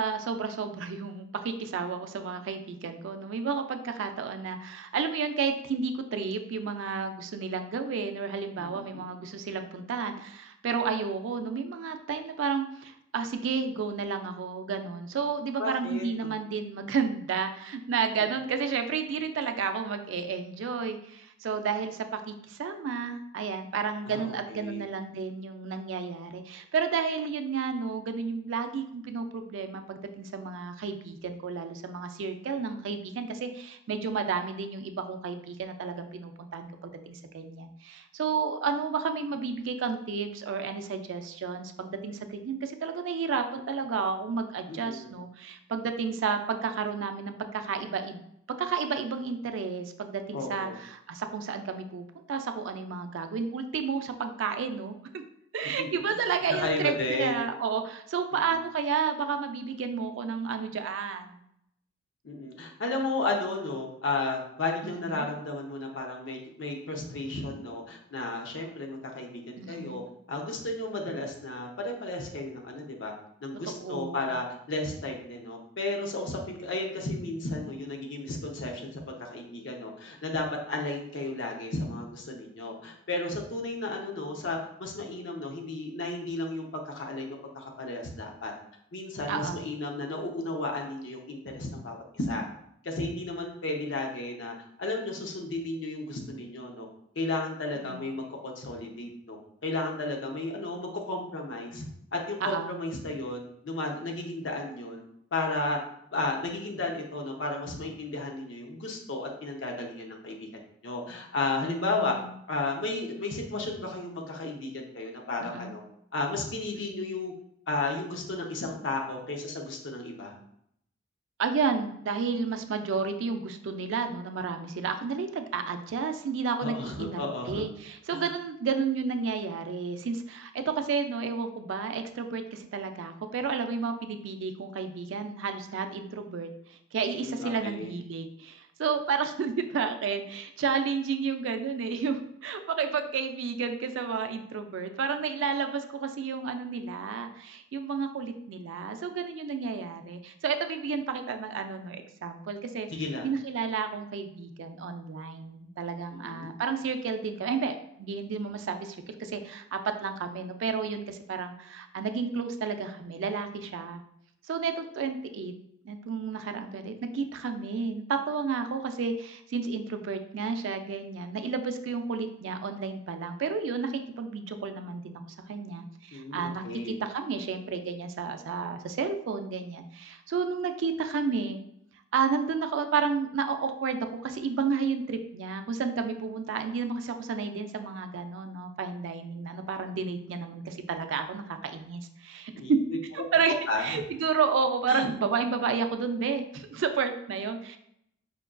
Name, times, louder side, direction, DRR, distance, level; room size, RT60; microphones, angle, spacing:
voice 1, 0.0-48.2 48.5-55.2 55.5-61.4 64.8-65.3 69.6-70.0 73.6-74.3 89.3-89.6 97.8-98.1 102.4-102.8 111.6-112.3 115.4-115.7 121.4-127.2 127.5-136.5 136.9-164.0 164.5-165.5 165.8-181.6 182.1-192.8 193.1-197.8, right 5 dB, 85° right, 7 dB, 0.4 m, -31 dB
voice 2, 8.6-9.0 15.6-16.3 24.0-24.9 44.7-45.1 50.3-50.8 55.8-56.2 56.6-57.4 58.5-58.6 62.2-70.0 70.3-73.1 73.4-88.5 88.9-92.5 92.8-96.9 97.2-101.9 102.1-105.0 105.3-105.8 106.1-112.1 112.5-115.8 116.1-117.3 117.7-120.3 126.6-127.6 128.1-128.2 137.1-137.9 152.9-153.3 156.1-156.5 176.1-176.9 192.5-192.7 193.5-194.0 194.9-195.1, left 2 dB, 75° left, 1 dB, 0.7 m, -33 dB
5.1 x 2.4 x 2.2 m, 0.71 s
head